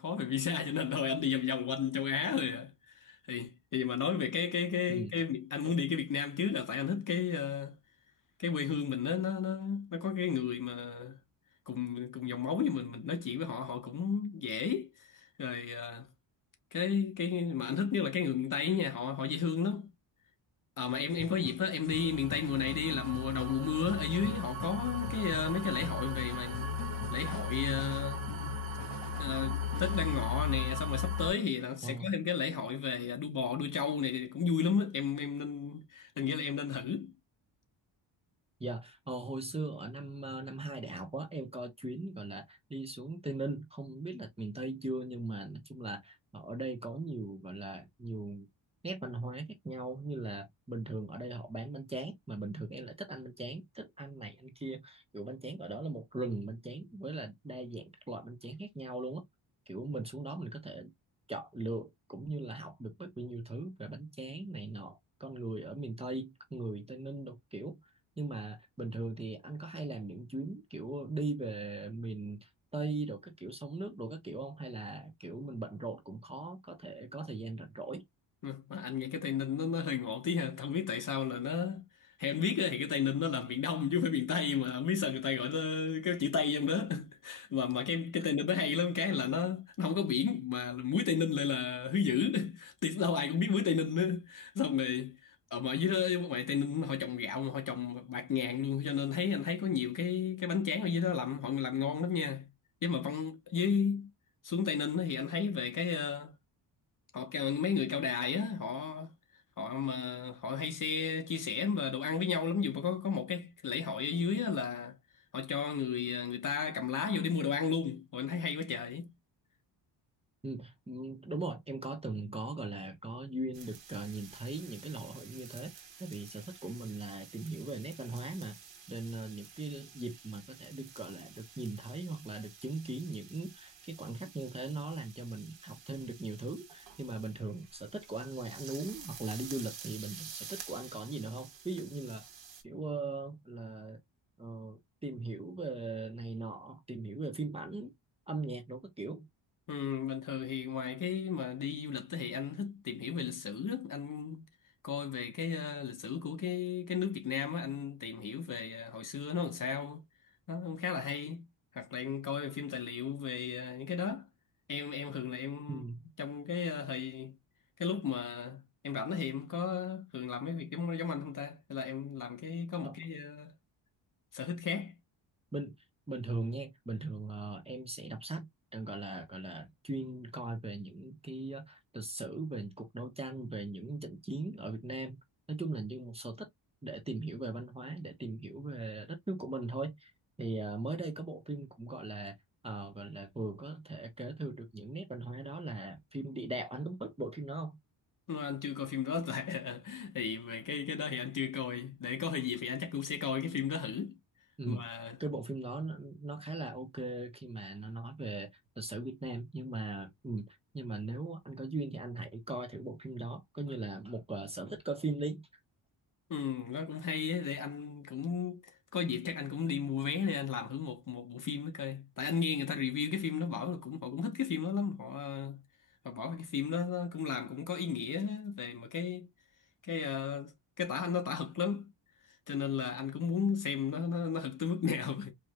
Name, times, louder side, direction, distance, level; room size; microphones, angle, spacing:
voice 1, 0.0-7.7 8.4-11.2 11.7-16.1 16.7-19.9 20.8-26.7 27.1-28.2 29.2-37.1 78.4-81.9 82.2-102.4 102.8-104.1 104.4-106.3 107.1-109.1 109.6-115.0 115.3-119.1 149.7-154.4 154.8-160.0 160.5-161.5 161.7-164.3 164.7-165.8 166.2-167.3 167.8-173.5 174.3-174.9 198.3-204.2 204.7-205.2 216.3-218.6 218.9-225.6 226.0-229.3 229.8-230.5 230.8-231.9 232.5-235.3, left 7 dB, 45° left, 1.0 m, -33 dB
Latin Styled Street Percussion, 20.9-30.2, left 8 dB, 60° left, 2.0 m, -48 dB
sound 1, 21.9-31.3, left 4 dB, 85° right, 1.2 m, -36 dB
voice 2, 38.6-48.5 48.8-59.2 59.7-60.9 61.3-67.8 68.2-78.0 120.4-128.5 128.9-142.3 142.6-144.0 144.4-147.9 148.3-149.3 165.7-166.0 172.8-173.0 175.5-175.8 176.1-185.2 185.5-186.5 186.8-190.1 190.4-192.4 192.6-197.8 204.6-204.9 205.2-208.5 208.8-210.5 210.7-215.4, right 2 dB, 15° right, 1.1 m, -39 dB
sound 2, 123.5-142.6, right 7 dB, 70° right, 1.4 m, -51 dB
4.6 x 3.1 x 2.2 m
cardioid pair, 115°, 46 cm